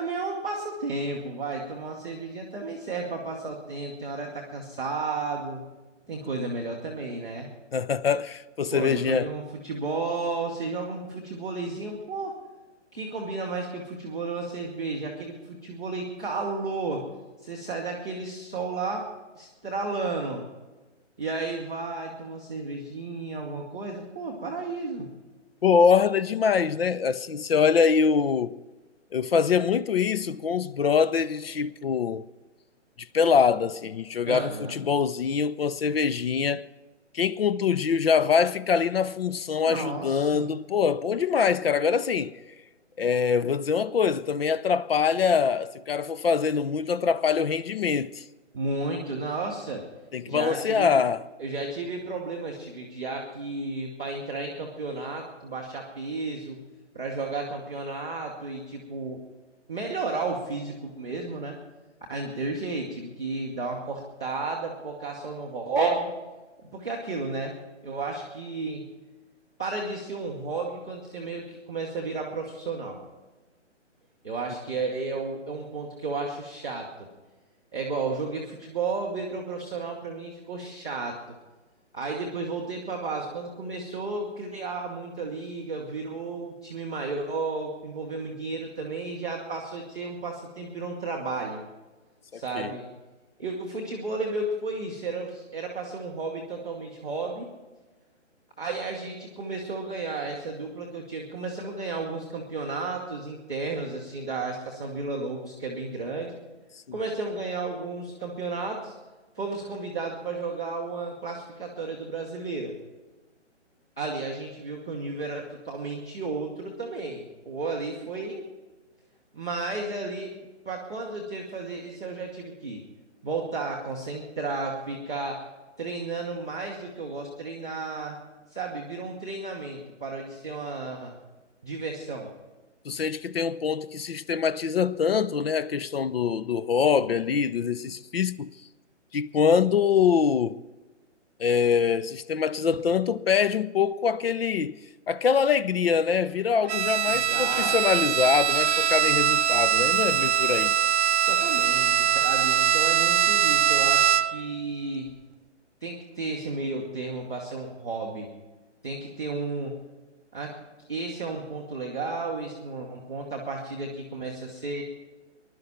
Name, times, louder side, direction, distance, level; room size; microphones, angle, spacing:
voice 1, 0.0-5.6 6.1-7.5 8.7-12.4 12.9-17.1 17.4-19.1 19.3-20.4 21.2-25.1 34.3-34.8 39.6-40.5 48.5-49.9 50.3-50.9 51.4-56.6 56.9-59.2 59.7-61.6 62.1-66.1 66.6-67.5 67.8-68.8 69.6-73.0 74.2-76.9 77.7-81.2 81.9-91.6 92.3-92.9 93.4-97.5 98.6-106.3 106.9-108.9 109.3-112.7 114.0-118.5 119.3-120.3 120.6-122.8 123.2-125.4 125.8-128.2 128.5-131.1 131.6-132.3 147.1-147.8 151.3-155.1 155.8-158.3 158.8-159.8 160.3-160.5 160.9-164.8, right 3 dB, 5° left, 0.4 m, -33 dB
voice 2, 7.7-9.3 25.6-28.6 29.1-32.2 33.1-36.6 37.1-42.3 43.0-48.2 50.1-51.2 92.3-92.7 106.9-107.0 132.8-138.5 139.1-140.6 141.4-144.8 145.1-150.7, left 6 dB, 55° left, 0.7 m, -24 dB
Bowed string instrument, 146.7-154.5, right 9 dB, 65° right, 0.6 m, -22 dB
20.0 x 11.5 x 4.4 m
hypercardioid pair, 150°, 37 cm